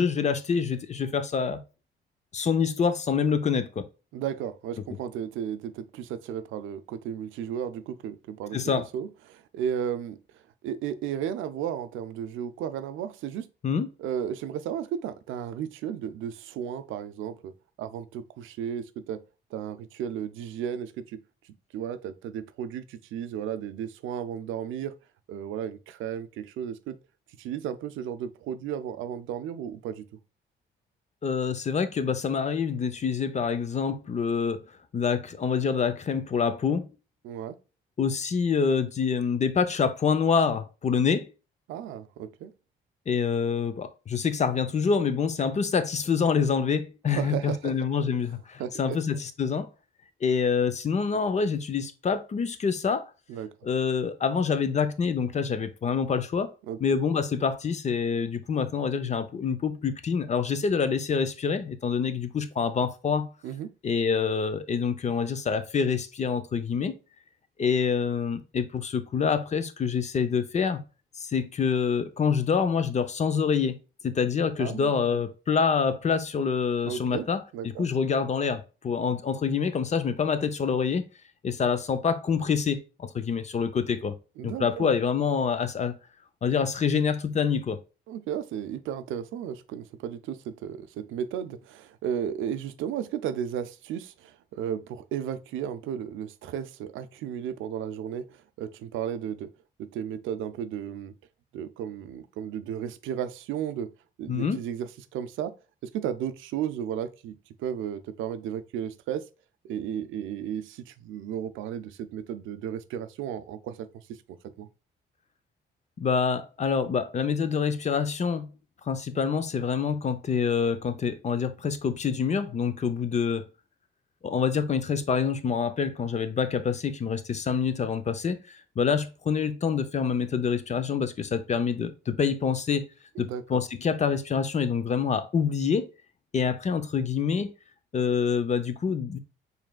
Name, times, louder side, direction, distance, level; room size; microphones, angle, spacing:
voice 1, 0.0-1.6 2.3-3.8 8.5-8.9 13.6-13.9 31.2-34.6 34.9-36.9 38.0-41.3 43.1-49.7 50.2-53.1 53.6-56.5 56.8-63.3 63.8-67.0 67.6-70.8 71.2-73.8 74.0-77.4 77.8-81.1 81.4-84.1 84.4-85.9 86.4-87.8 104.3-104.6 116.0-118.5 118.9-123.5 124.2-132.9 133.2-135.9 136.3-137.5 137.9-139.2, left 6 dB, 35° left, 0.5 m, -26 dB
voice 2, 4.1-8.6 8.9-13.5 14.0-17.5 17.8-19.2 19.5-21.2 21.7-24.9 25.3-27.0 27.4-30.1 37.2-37.6 41.7-42.5 47.1-47.7 48.6-49.0 53.3-53.5 56.7-56.8 63.4-63.7 74.6-75.2 76.9-77.3 77.5-77.9 84.4-84.9 88.1-99.5 99.8-101.1 101.5-103.9 104.2-105.5 105.8-109.2 109.7-114.7 133.2-133.6, right 9 dB, 85° right, 0.4 m, -34 dB
4.8 x 3.3 x 2.2 m
cardioid pair, 90°, 20 cm